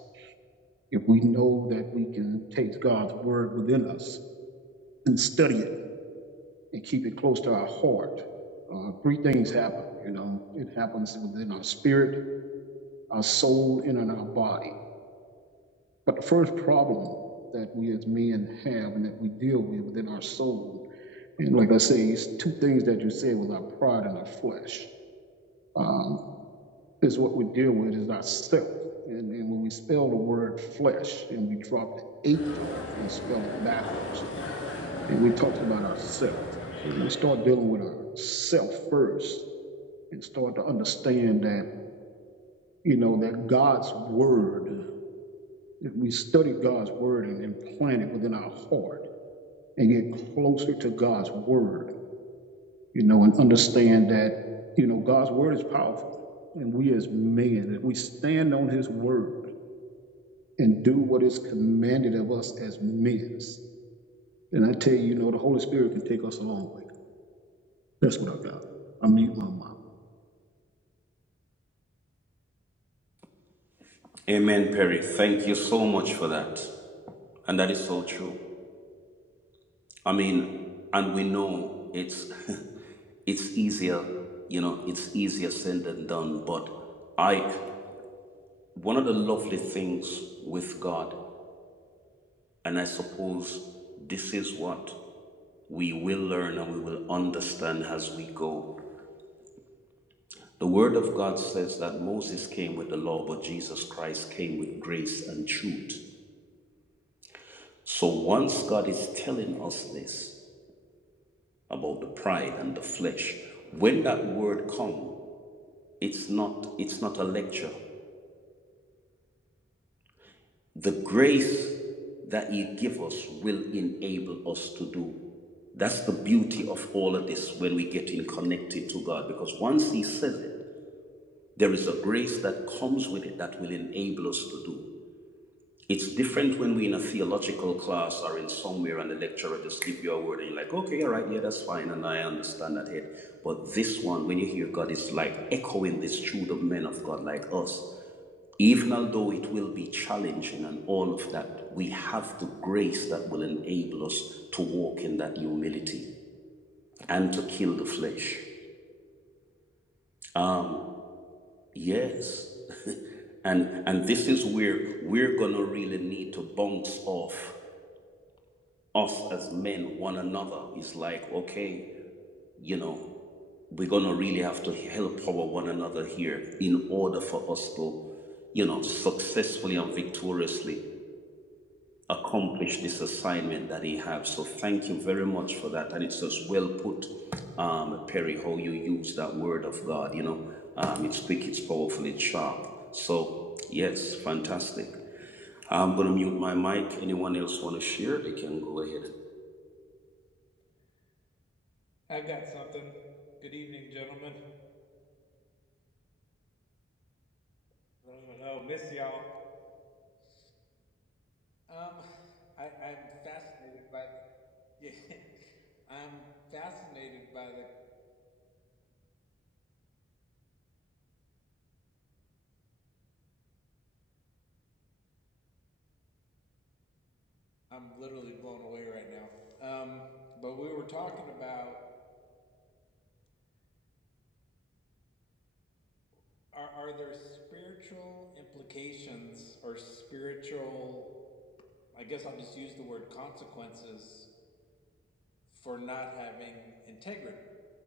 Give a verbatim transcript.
if we know that we can take God's word within us and study it and keep it close to our heart, uh, three things happen. You know, it happens within our spirit, our soul, and in our body. But the first problem that we as men have and that we deal with within our soul, and like I say, it's two things that you said with our pride and our flesh. Um, is what we deal with is ourself. And, and when we spell the word flesh and we drop the H and spell it backwards, and we talked about ourself. So we start dealing with ourself first and start to understand that, you know, that God's word, if we study God's word and implant it within our heart and get closer to God's word, you know, and understand that, you know, God's word is powerful. And we as men, if we stand on his word and do what is commanded of us as men, then I tell you, you know, the Holy Spirit can take us a long way. That's what I got. I mute my mouth. Amen, Perry. Thank you so much for that. And that is so true. I mean, and we know it's it's easier, you know, it's easier said than done. But I, one of the lovely things with God, and I suppose this is what we will learn and we will understand as we go. The word of God says that Moses came with the law, but Jesus Christ came with grace and truth. So once God is telling us this about the pride and the flesh, when that word comes, it's not, it's not a lecture. The grace that he gives us will enable us to do. That's the beauty of all of this when we get in connected to God, because once he says it, there is a grace that comes with it that will enable us to do. It's different when we're in a theological class or in somewhere and the lecturer just gives you a word and you're like, okay, all right, yeah, that's fine, and I understand that it. But this one, when you hear God, it's like echoing this through the men of God like us. Even although it will be challenging and all of that, we have the grace that will enable us to walk in that humility and to kill the flesh. Um, yes. and and this is where we're going to really need to bounce off us as men, one another. It's like, okay, you know, we're going to really have to help our one another here in order for us to, you know, successfully and victoriously accomplish this assignment that he has. So thank you very much for that. And it's just well put, um, Perry, how you use that word of God, you know. Um, it's quick, it's powerful, it's sharp. So, yes, fantastic. I'm going to mute my mic. Anyone else want to share? They can go ahead. I got something. Good evening, gentlemen. I'll miss y'all. Um, I, I'm fascinated by, yeah, I'm fascinated by the I'm literally blown away right now. Um, but we were talking about are, are there spiritual implications or spiritual, I guess I'll just use the word consequences for not having integrity?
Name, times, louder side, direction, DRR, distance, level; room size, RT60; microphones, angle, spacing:
voice 1, 0.9-4.2 5.0-5.7 6.7-8.1 8.7-9.7 10.0-12.1 13.1-14.7 16.1-17.1 17.5-20.8 21.1-24.9 25.7-26.2 27.0-28.7 29.1-31.9 32.2-34.2 35.1-36.5 36.8-39.4 40.1-41.7 42.8-44.8 45.8-49.0 49.8-51.9 52.9-54.3 54.8-56.1 56.5-59.4 60.6-63.6 64.5-66.7 68.0-68.6 69.0-69.7, right 2 dB, 55° right, 11 dB, 0.9 m, -25 dB
sound 1, 32.3-37.5, left 1 dB, 75° left, 5.7 m, -36 dB
voice 2, 74.3-76.7 77.4-78.3 80.0-80.5 80.9-82.9 83.3-84.1 84.5-86.6 87.2-87.6 88.8-91.1 92.6-93.6 94.0-94.8 95.7-98.6 100.3-106.0 107.3-110.3 111.7-115.1 116.0-116.5 116.8-117.8 120.2-120.3 120.7-121.7 122.2-125.1 125.7-130.5 131.6-134.8 135.9-147.8 148.6-151.4 151.7-154.3 154.5-156.0 157.0-158.4 160.3-160.8 161.7-167.5 168.9-171.8 172.6-173.0 173.7-177.9 178.5-180.8 182.1-186.9 187.3-192.6 192.9-193.3 193.7-194.9 195.1-199.1, equal, 10° right, 6 dB, 1.4 m, -30 dB
voice 3, 202.1-202.9 203.4-204.4 208.0-209.2 210.3-210.5 211.7-214.1 214.8-217.7 227.7-230.0 230.3-231.8 236.5-241.1 241.9-244.3 245.6-247.4, left 2 dB, 25° left, 4 dB, 2.0 m, -44 dB
27.0 x 16.5 x 5.8 m, 2.2 s
head